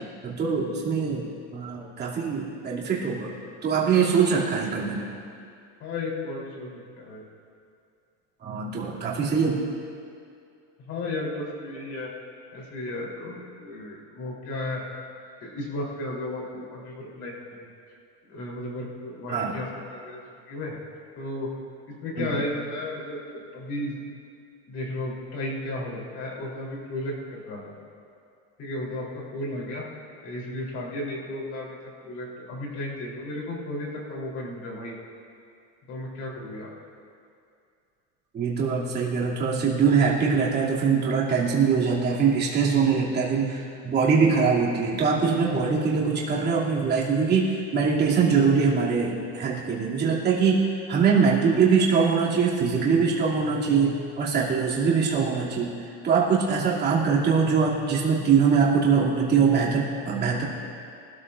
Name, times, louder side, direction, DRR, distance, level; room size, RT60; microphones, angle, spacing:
voice 1, 0.2-1.3 1.5-3.3 3.6-5.1 8.4-9.6 19.3-19.6 22.2-22.4 38.3-55.7 56.0-60.4, right 5 dB, 25° right, -5 dB, 2.6 m, -23 dB
voice 2, 5.8-7.2 10.8-12.1 12.5-14.8 15.4-17.7 18.3-20.2 20.5-20.8 21.2-21.5 21.9-24.0 24.7-27.7 28.6-29.8 30.2-31.8 32.0-34.9 35.9-36.7, left 1 dB, 40° left, -3 dB, 3.4 m, -34 dB
23.5 x 13.0 x 2.5 m, 2.4 s
cardioid pair, 165°, 37 cm